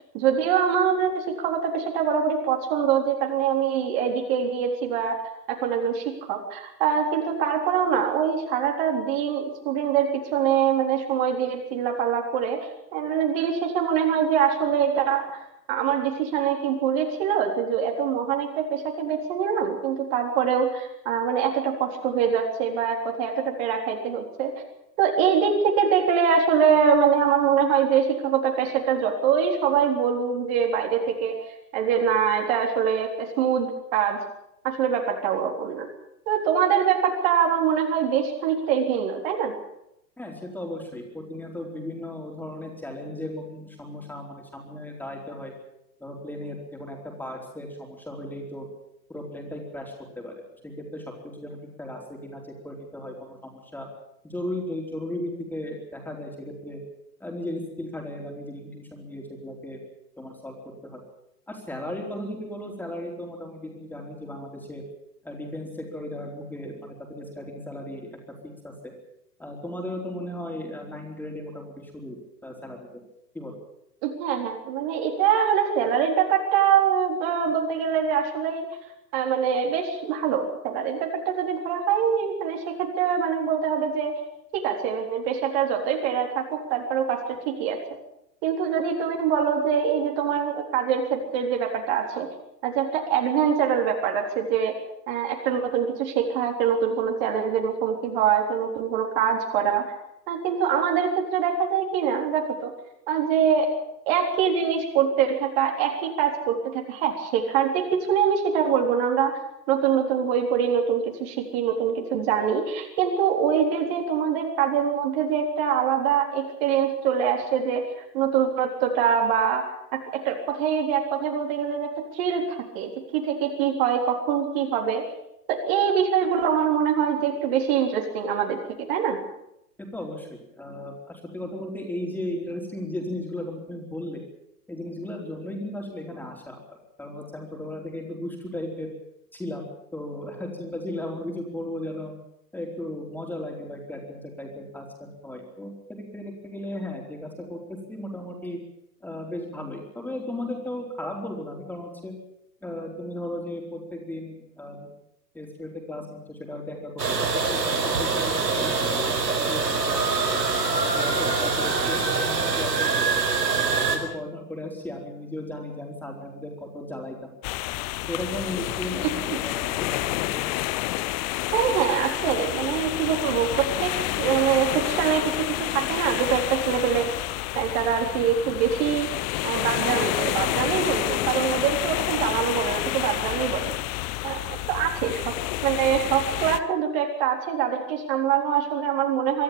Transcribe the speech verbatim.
যদিও আমার শিক্ষকতা পেশাটা বরাবরই পছন্দ, যে কারণে আমি এদিকে গিয়েছি বা এখন একজন শিক্ষক। আহ, কিন্তু তারপরেও না, ওই সারাটা দিন স্টুডেন্টদের পিছনে মানে সময় দিয়ে চিল্লাপাল্লা করে আহ, মানে দিন শেষে মনে হয় যে আসলে এটা আমার ডিসিশনে কি ভুলে ছিল, যে যে এত মহান একটা পেশাকে বেছে নিলাম, কিন্তু তারপরেও আহ, মানে এতটা কষ্ট হয়ে যাচ্ছে বা এক কথায় এতটা পেরা খাইতে হচ্ছে। তো এই দিক থেকে দেখলে আসলে মানে আমার মনে হয় যে শিক্ষকতা পেশাটা যতই সবাই বলুক যে বাইরে থেকে আহ, যে না এটা আসলে একটা স্মুথ কাজ, আসলে ব্যাপারটা ওরকম না। তো তোমাদের ব্যাপারটা আমার মনে হয় বেশ খানিকটাই ভিন্ন, তাই না? হ্যাঁ, সে তো অবশ্যই প্রতিনিয়ত বিভিন্ন ধরনের চ্যালেঞ্জের সমস্যা মানে সামনে দাঁড়াইতে হয়। ধরো প্লেনের যে কোনো একটা পার্টস এর সমস্যা হইলেই তো পুরো প্লেনটাই ক্র্যাশ করতে পারে, সেক্ষেত্রে সবকিছু যেন ঠিকঠাক আছে কিনা চেক করে নিতে হয়। কোনো সমস্যা জরুরি যদি জরুরি ভিত্তিতে দেখা যায়, সেক্ষেত্রে আহ, নিজের স্কিল খাটায় বা নিজের ইনটিউশন দিয়ে সেগুলোকে তোমার সলভ করতে হয়। আর স্যালারির কথা যদি বলো, স্যালারি তো মোটামুটি তুমি জানি যে বাংলাদেশে ডিফেন্স সেক্টরে যারা ঢুকে মানে তাদের স্টার্টিং স্যালারি একটা ফিক্স আছে। আহ, তোমাদেরও তো মনে হয় নাইন গ্রেডে মোটামুটি শুরু স্যালারিতে, কি বলো? হ্যাঁ, হ্যাঁ, মানে এটা মানে স্যালারির ব্যাপারটা আহ, বলতে গেলে যে আসলে আহ, মানে বেশ ভালো। স্যালারির ব্যাপারটা যদি ধরা হয়, মানে সেক্ষেত্রে মানে বলতে হবে যে ঠিক আছে, মানে পেশাটা যতই পেরা থাকুক তারপরেও কাজটা ঠিকই আছে। কিন্তু যদি তুমি বলো যে এই যে তোমার কাজের ক্ষেত্রে যে ব্যাপারটা আছে, আহ, যে একটা অ্যাডভেঞ্চারাল ব্যাপার আছে, যে আহ, একটা নতুন কিছু শেখা, একটা নতুন কোনো চ্যালেঞ্জের মুখোমুখি হওয়া, একটা নতুন কোনো কাজ করা। আহ, কিন্তু আমাদের ক্ষেত্রে দেখা যায় কি না, দেখো তো, আহ, যে একই জিনিস করতে থাকা, একই কাজ করতে থাকা। হ্যাঁ, শেখার যে কিছু নেই আমি সেটা বলবো না, আমরা নতুন নতুন বই পড়ি, নতুন কিছু শিখি, নতুন কিছু জানি। কিন্তু ওই যে যে তোমাদের কাজের মধ্যে যে একটা আলাদা এক্সপিরিয়েন্স চলে আসে, যে নতুনত্বটা বা এক- একটা কথাই, যে এক কথায় বলতে গেলে যে একটা থ্রিল থাকে, যে কি থেকে কি হয়, কখন কি হবে। তো এই বিষয়গুলো আমার মনে হয় যে একটু বেশি ইন্টারেস্টিং আমাদের থেকে, তাই না? সে তো অবশ্যই। আহ, আর সত্যি কথা বলতে এই যে ইন্টারেস্টিং যে জিনিসগুলো তুমি বললে, এই জিনিসগুলোর জন্যই কিন্তু আসলে এখানে আসা। কারণ হচ্ছে আমি ছোটবেলা থেকে একটু দুষ্টু টাইপের ছিলাম, তো চিন্তা ছিল এমন কিছু করবো যেন একটু মজা লাগে বা একটু অ্যাডভেঞ্চার টাইপের কাজ টাজ হয়। তো সেদিক থেকে দেখতে গেলে হ্যাঁ, যে কাজটা করতেছি মোটামুটি আহ, বেশ ভালোই। তবে তোমাদেরটাও খারাপ বলবো না আমি, কারণ হচ্ছে আহ, তুমি ধরো যে প্রত্যেক দিন স্টুডেন্টের ক্লাস নিচ্ছ, সেটা হয়তো একরকম পড়াশোনা করে আসছি, আমি নিজেও জানি যে আমি স্যার ম্যামদের কত জ্বালাইতাম। তো এরকম experience আছে তোমার? হ্যাঁ, হ্যাঁ, আছে। মানে কি বলবো, প্রত্যেক সেকশনে কিছু কিছু থাকে না, দুটো একটা ছেলে পেলে আহ, তারা আর কি একটু বেশি আহ, বাদরামি করে, বাদরামি বলবো, কারণ ওদেরকে ওরকম জ্বালানো বলে না, শুধু বাদরামি বলে। আহ, তো আছে সব, মানে সব ক্লাসে দুটো একটা আছে যাদেরকে সামলানো আসলে আমার মনে হয়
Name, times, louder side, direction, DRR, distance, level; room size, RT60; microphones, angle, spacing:
voice 1, 0.1-5.2 5.5-12.6 12.9-15.4 15.7-24.5 25.0-31.4 31.7-34.2 34.6-35.9 36.3-39.5 74.0-78.7 79.1-84.2 84.5-87.8 88.4-92.3 92.6-94.8 95.1-99.8 100.3-102.7 103.1-103.7 104.1-109.3 109.7-117.9 118.1-125.0 125.5-128.6 128.9-129.2 171.5-177.1 177.5-179.1 179.4-183.8 184.2-185.4 185.6-189.4, right 8 dB, 40° right, 2 dB, 3.8 m, -24 dB
voice 2, 40.2-45.5 46.0-48.7 49.1-50.3 50.6-53.9 54.2-56.8 57.2-59.8 60.2-60.6 60.8-61.0 61.5-64.8 65.2-68.9 69.4-72.2 72.4-72.8 73.3-73.5 129.8-134.2 134.7-138.9 139.3-142.1 142.5-148.6 149.0-152.1 152.6-154.9 155.3-159.1 159.5-160.2 160.7-163.0 163.6-167.4 168.1-170.8, left 1 dB, 5° left, 1 dB, 4.2 m, -36 dB
sound 1, 157.0-164.0, right 4 dB, 75° right, 4.8 m, -24 dB
sound 2, 167.4-186.6, left 17 dB, 25° left, 0.7 m, -29 dB
24.5 x 14.0 x 8.8 m, 0.81 s
figure-of-eight pair, 110°, 49 cm